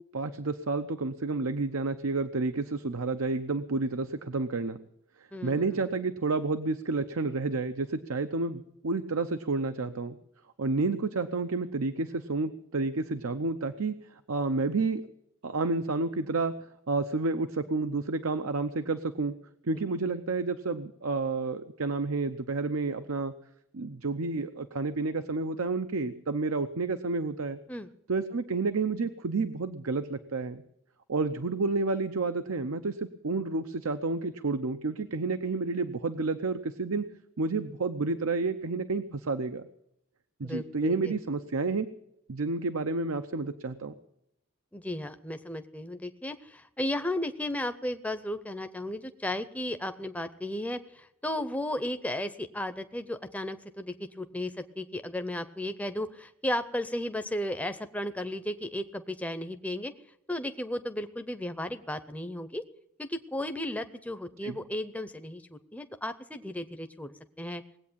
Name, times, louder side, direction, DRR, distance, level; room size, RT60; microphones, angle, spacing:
voice 1, 0.1-4.8 5.4-10.2 10.6-13.9 14.3-15.0 15.4-16.5 16.9-19.3 19.6-23.3 23.7-27.6 28.1-30.6 31.1-33.0 33.2-37.0 37.4-39.7 40.4-41.9 42.3-43.9 64.4-64.6, right 3 dB, 80° right, 10 dB, 0.7 m, -30 dB
voice 2, 5.3-5.8 27.7-27.9 40.4-41.1 44.7-59.9 60.3-62.6 63.0-67.6, left 1 dB, 5° left, 9 dB, 0.6 m, -34 dB
19.5 x 8.4 x 8.6 m, 0.80 s
head